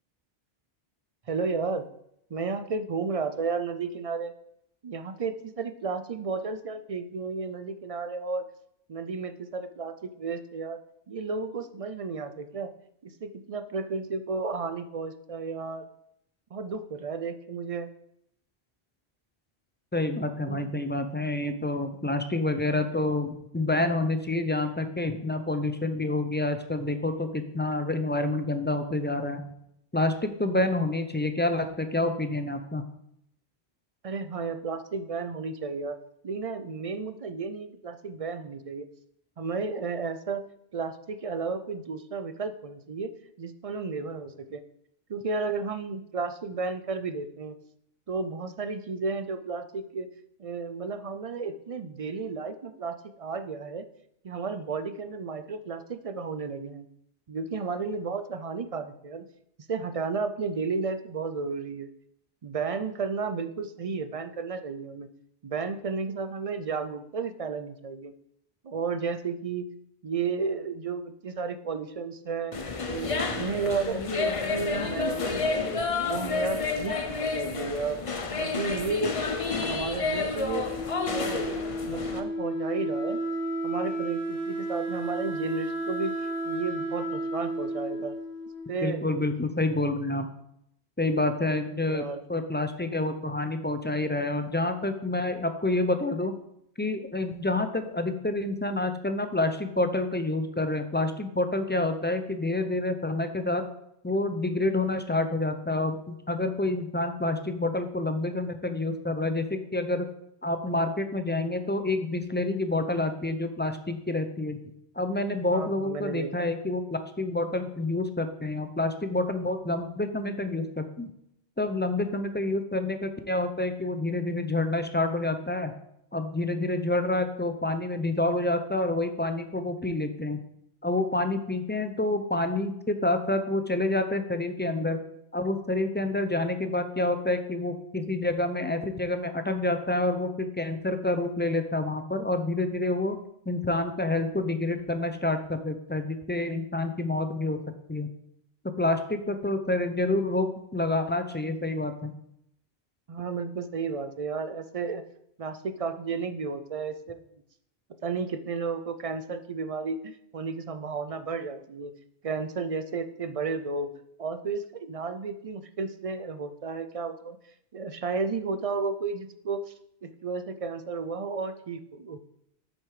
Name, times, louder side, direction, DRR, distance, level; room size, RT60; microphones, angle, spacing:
voice 1, 1.3-1.9 2.3-4.3 4.8-8.4 8.9-10.8 11.1-12.7 13.0-15.9 16.5-17.9 20.5-20.7 34.0-36.0 36.2-38.9 39.4-40.4 40.7-43.1 43.4-44.6 45.1-47.6 48.1-50.1 50.4-53.8 54.2-56.9 57.3-59.3 59.7-61.9 62.4-65.1 65.4-68.1 68.6-69.6 70.0-72.5 72.8-75.7 76.0-78.0 78.4-80.7 81.1-83.2 83.6-86.1 86.4-88.1 88.7-89.3 91.9-92.2 115.5-116.5 153.1-155.0 155.4-157.2 158.0-161.9 162.2-163.9 164.2-167.4 167.7-169.6 170.0-172.2, right 4 dB, 45° right, 10 dB, 0.5 m, -33 dB
voice 2, 19.9-29.4 29.9-32.8 88.8-90.3 91.0-96.3 96.8-103.6 104.0-110.1 110.4-114.6 115.0-121.1 121.6-125.7 126.1-130.4 130.8-135.0 135.3-143.2 143.5-147.6 147.9-148.1 148.8-152.1, left 2 dB, 15° left, 8 dB, 0.5 m, -28 dB
sound 1, 72.5-82.2, left 4 dB, 35° left, 0.8 m, -30 dB
Wind instrument woodwind instrument, 80.4-89.1, right 1 dB, 85° left, 3.0 m, -33 dB
8.2 x 6.4 x 4.8 m, 0.76 s
omnidirectional pair, 1.1 m